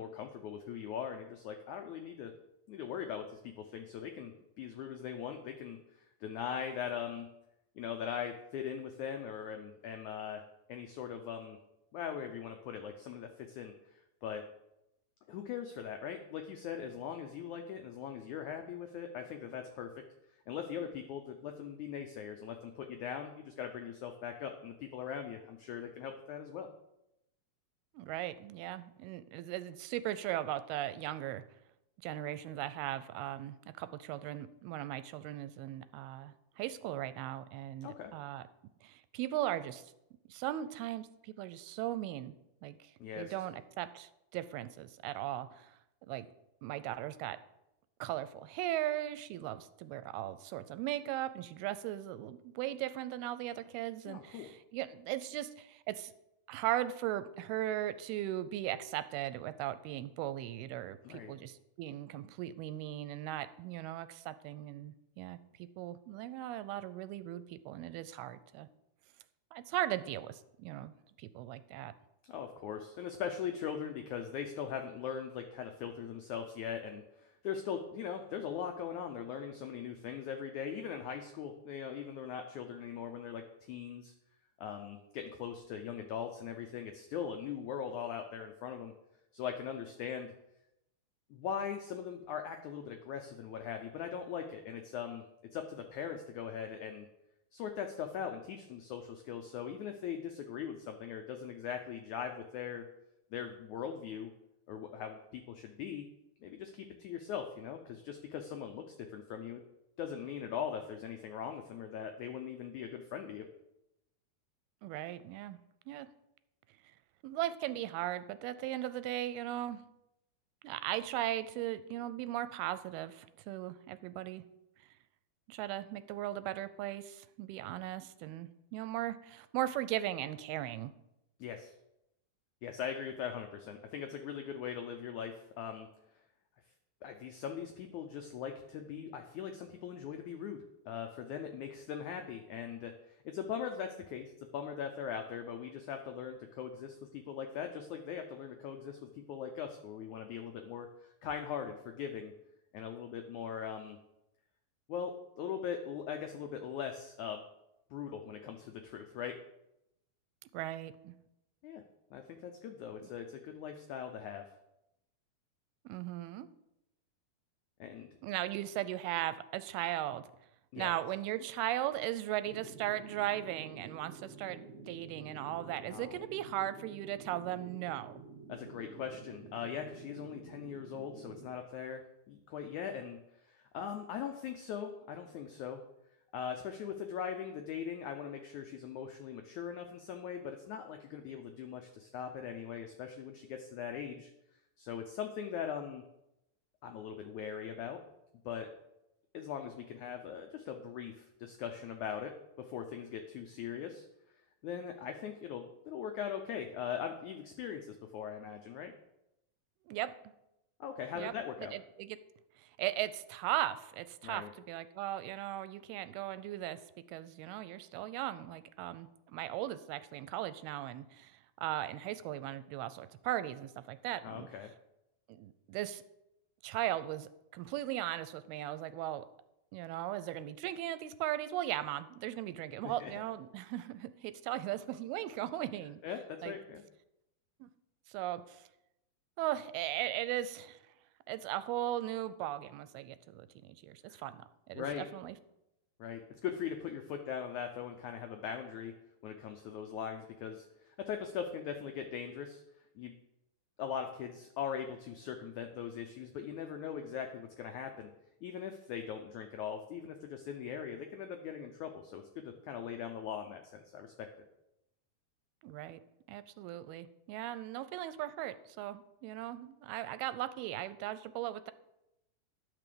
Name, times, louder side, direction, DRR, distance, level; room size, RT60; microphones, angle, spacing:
voice 1, 0.0-2.3 2.7-7.3 7.8-10.4 10.7-11.6 11.9-13.7 14.2-14.4 15.3-19.9 20.5-26.7 37.8-38.1 43.0-43.3 54.1-54.5 61.0-61.3 72.3-84.1 84.6-88.9 89.3-90.3 91.3-95.2 95.5-97.1 97.5-102.8 103.3-104.3 104.7-106.1 106.4-109.6 110.0-113.5 131.4-131.7 132.6-135.9 137.0-152.3 152.7-154.0 154.9-157.4 157.9-159.4 161.6-161.8 162.1-164.4 167.8-168.1 170.7-170.9 175.9-176.2 178.5-185.8 186.3-194.3 194.8-196.0 196.8-198.0 198.4-198.7 199.3-204.0 204.6-208.9 210.8-211.7 214.2-214.5 224.2-224.7 232.8-233.1 236.0-236.8 244.1-244.2 244.7-245.1 246.0-248.9 249.2-252.6 252.9-253.1 253.8-258.1 258.4-264.3, left 8 dB, 85° left, 5 dB, 1.7 m, -40 dB
voice 2, 27.9-31.4 32.0-38.4 38.8-39.8 40.3-42.4 42.6-45.7 46.1-46.3 46.6-47.4 48.0-56.1 56.5-68.7 69.5-71.9 114.8-115.6 115.9-116.1 117.2-119.8 120.6-124.4 125.5-130.9 160.5-161.2 165.9-166.5 168.2-170.3 170.8-178.1 209.9-210.1 211.2-211.3 211.7-212.2 212.6-216.8 217.1-224.5 225.3-226.0 226.6-229.3 229.7-236.0 236.4-236.6 237.6-237.7 238.1-238.6 239.4-240.8 241.3-243.5 243.8-244.4 244.7-245.4 265.6-266.0 266.3-271.7, right 14 dB, 90° right, 14 dB, 2.5 m, -38 dB
sound 1, 172.4-181.5, right 4 dB, 40° right, 2.4 m, -50 dB
11.0 x 6.0 x 6.8 m, 0.86 s
omnidirectional pair, 4.4 m